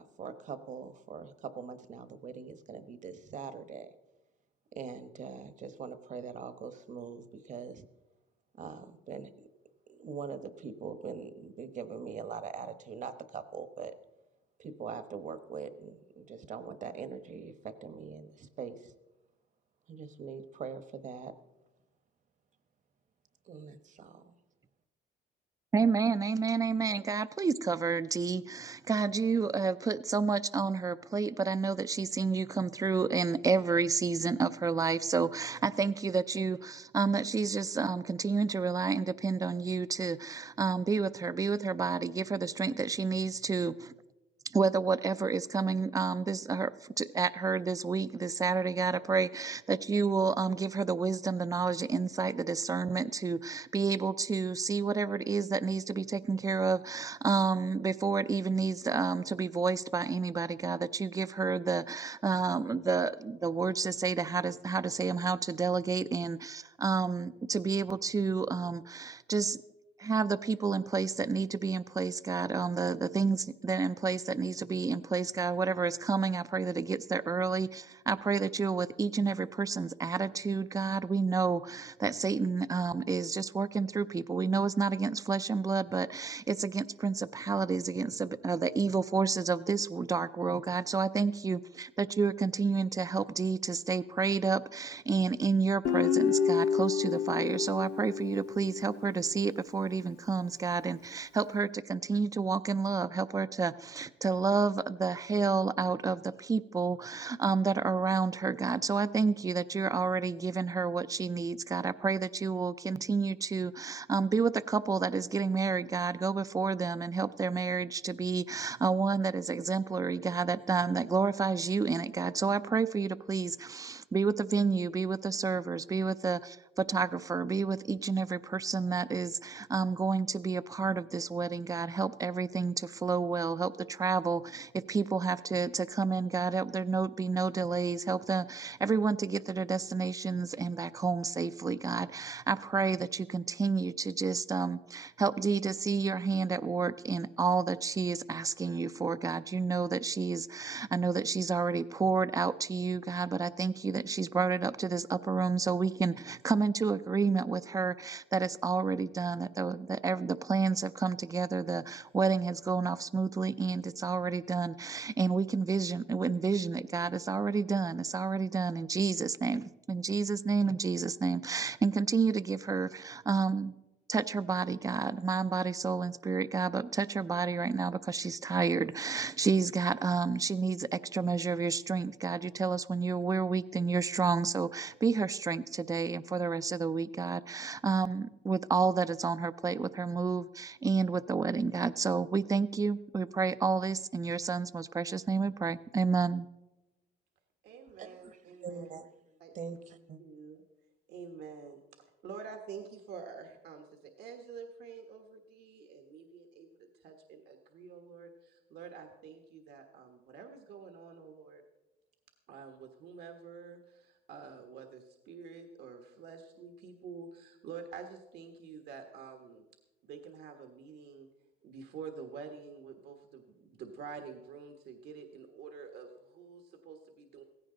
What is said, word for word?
for a couple for a couple months now. The wedding is going to be this Saturday, and uh, just want to pray that all goes smooth, because uh, been one of the people been been giving me a lot of attitude. Not the couple, but people I have to work with, and just don't want that energy affecting me in the space. I just need prayer for that, and that's all. Amen, amen, amen. God, please cover Dee. God, you have put so much on her plate, but I know that she's seen you come through in every season of her life. So I thank you that you, um, that she's just um, continuing to rely and depend on you to um, be with her, be with her body, give her the strength that she needs to weather whatever is coming um, this her, to, at her this week, this Saturday. God, I pray that you will um, give her the wisdom, the knowledge, the insight, the discernment to be able to see whatever it is that needs to be taken care of um, before it even needs um, to be voiced by anybody. God, that you give her the um, the the words to say, to how to how to say them, how to delegate, and um, to be able to um, just have the people in place that need to be in place, God, um, the, the things that are in place that needs to be in place, God, whatever is coming, I pray that it gets there early. I pray that you're with each and every person's attitude, God. We know that Satan um, is just working through people. We know it's not against flesh and blood, but it's against principalities, against the, uh, the evil forces of this dark world, God. So I thank you that you are continuing to help Dee to stay prayed up and in your presence, God, close to the fire. So I pray for you to please help her to see it before it even comes, God, and help her to continue to walk in love. Help her to to love the hell out of the people um, that are around her, God. So I thank you that you're already giving her what she needs, God. I pray that you will continue to um, be with a couple that is getting married, God. Go before them and help their marriage to be uh, one that is exemplary, God, that um, that glorifies you in it, God. So I pray for you to please be with the venue, be with the servers, be with the photographer, be with each and every person that is um, going to be a part of this wedding, God. Help everything to flow well. Help the travel. If people have to, to come in, God, help there no, be no delays. Help them, everyone to get to their destinations and back home safely, God. I pray that you continue to just um, help Dee to see your hand at work in all that she is asking you for, God. You know that she's, I know that she's already poured out to you, God, but I thank you that she's brought it up to this upper room so we can come into agreement with her that it's already done, that the, the, the plans have come together, the wedding has gone off smoothly, and it's already done. And we can vision, envision it, God. It's already done. It's already done in Jesus' name, in Jesus' name, in Jesus' name. And continue to give her, um, touch her body, God, mind, body, soul, and spirit, God, but touch her body right now because she's tired. She's got, um, she needs extra measure of your strength, God. You tell us when you're, we're weak, then you're strong. So be her strength today and for the rest of the week, God, um, with all that is on her plate, with her move and with the wedding, God. So we thank you. We pray all this in your son's most precious name we pray. Amen. Amen. Amen. Amen. Thank you. you. Amen. Lord, I thank you for um, Sister Angela praying over Dee and me being able to touch and agree, oh Lord. Lord, I thank you that um, whatever's going on, oh Lord, um, with whomever, uh, whether spirit or fleshly people, Lord, I just thank you that um, they can have a meeting before the wedding with both the, the bride and groom to get it in order of who's supposed to be doing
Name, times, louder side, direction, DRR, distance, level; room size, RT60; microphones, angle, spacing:
voice 1, 0.2-3.9 4.7-7.9 8.6-9.3 9.9-13.9 14.6-18.9 19.9-21.3 23.5-24.4 197.9-199.1 199.5-200.2, right 6 dB, 45° right, 11 dB, 1.1 m, -43 dB
voice 2, 25.7-43.9 44.5-69.6 70.0-173.7 174.1-196.5, right 5 dB, 20° right, 15 dB, 0.5 m, -30 dB
Guitar, 95.8-99.1, left 8 dB, 75° left, 0.9 m, -29 dB
voice 3, 197.6-199.0 199.4-199.5 200.2-200.6 201.1-206.7 207.0-211.6 212.5-219.6 220.0-221.3 221.6-227.4, right 6 dB, 75° right, 4 dB, 1.4 m, -48 dB
17.0 x 15.5 x 3.9 m, 1.0 s
cardioid pair, 110°, 17 cm